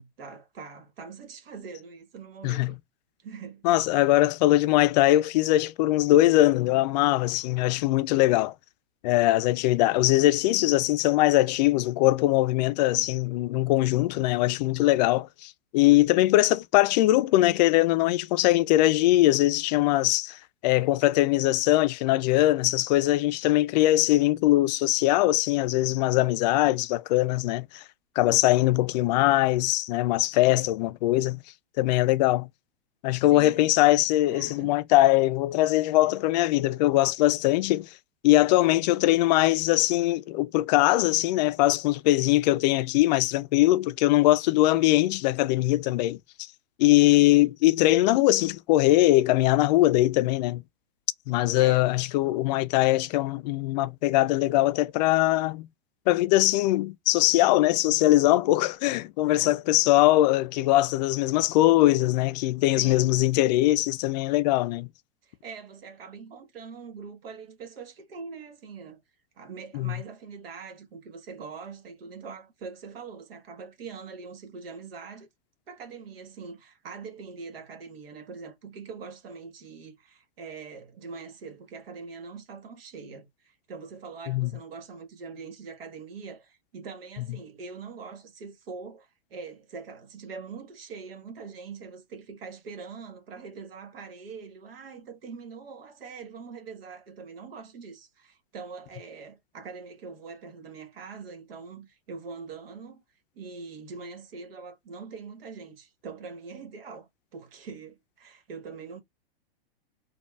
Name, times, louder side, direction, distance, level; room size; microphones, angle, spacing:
voice 1, 0.0-2.8 3.2-3.7 33.3-33.8 34.3-34.8 47.2-47.5 51.6-51.9 59.2-59.6 62.7-63.2 65.2-69.0 69.3-75.3 75.7-103.0 103.3-109.0, right 5 dB, 75° right, 1.4 m, -43 dB
voice 2, 2.4-2.7 3.6-8.5 9.0-27.8 28.2-31.4 31.8-32.5 33.0-37.9 38.2-46.2 46.8-50.6 51.3-55.7 56.1-64.9 69.7-69.9 84.3-84.5, left 16 dB, 50° left, 0.4 m, -22 dB
5.1 x 2.3 x 2.3 m
hypercardioid pair, 120°, 29 cm